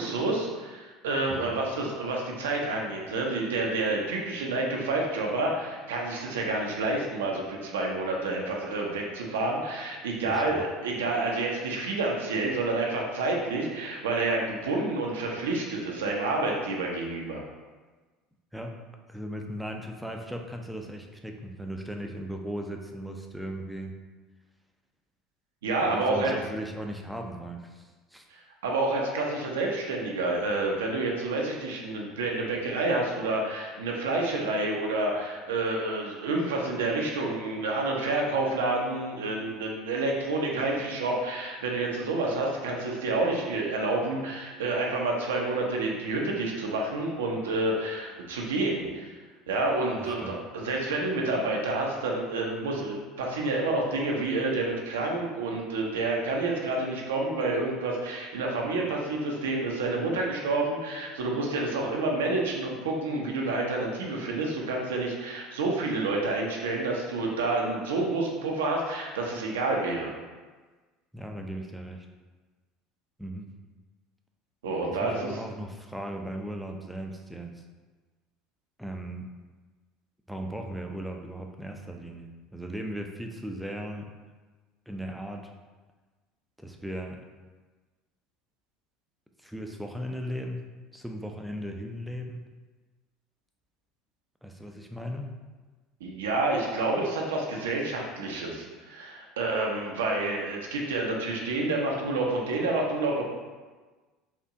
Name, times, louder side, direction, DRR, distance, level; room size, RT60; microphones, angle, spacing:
voice 1, 0.0-17.4 25.6-26.3 28.6-49.1 49.5-70.1 74.6-75.3 96.0-103.2, right 2 dB, 75° right, -1 dB, 0.6 m, -29 dB
voice 2, 10.2-10.6 18.5-18.8 19.1-23.9 25.8-28.2 50.0-50.3 71.1-72.1 73.2-73.5 74.9-77.6 78.8-79.3 80.3-84.1 84.9-85.5 86.6-87.2 89.4-90.6 90.9-92.5 94.4-95.3, equal, 5° right, 2 dB, 0.5 m, -37 dB
4.3 x 2.6 x 2.5 m, 1.3 s
figure-of-eight pair, 65°, 0 cm